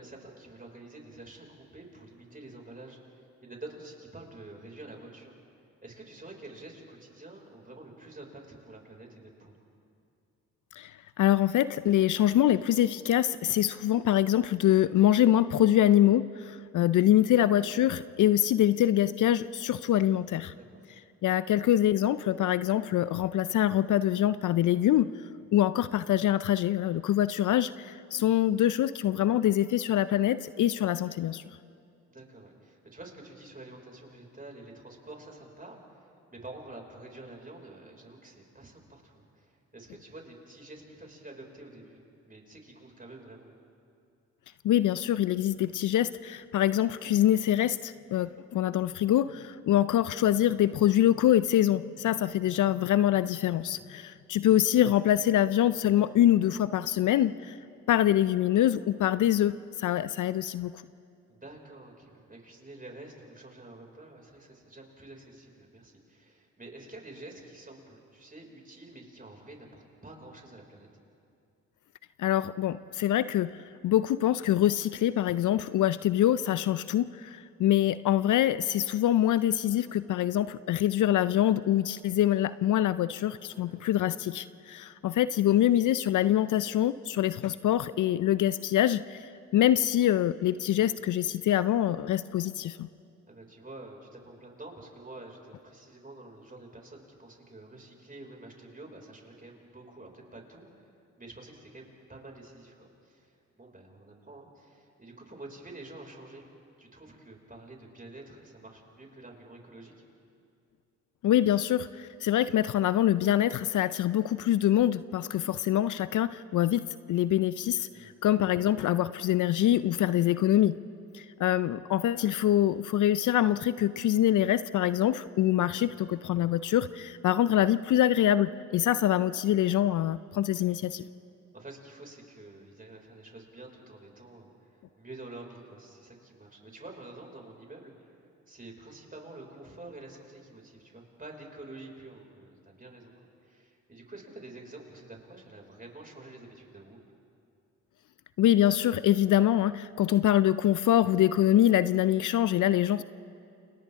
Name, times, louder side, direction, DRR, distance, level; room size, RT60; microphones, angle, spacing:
voice 1, 0.0-5.4 5.8-9.6 20.5-20.8 25.4-25.5 32.1-43.5 49.3-49.4 53.7-53.8 61.3-70.9 83.5-83.8 90.6-90.7 93.3-100.9 101.2-106.4 106.8-109.9 117.9-118.1 125.8-126.0 130.5-130.8 131.5-143.1 143.4-147.0, right 2 dB, 25° right, 0 dB, 5.7 m, -48 dB
voice 2, 10.8-20.5 21.2-25.1 25.5-31.4 44.6-57.6 57.9-60.7 72.2-73.5 73.8-92.9 111.2-120.8 121.1-131.0 148.4-153.0, left 12 dB, 60° left, 16 dB, 0.6 m, -25 dB
29.5 x 28.0 x 3.7 m, 2.5 s
hypercardioid pair, 45°, 34 cm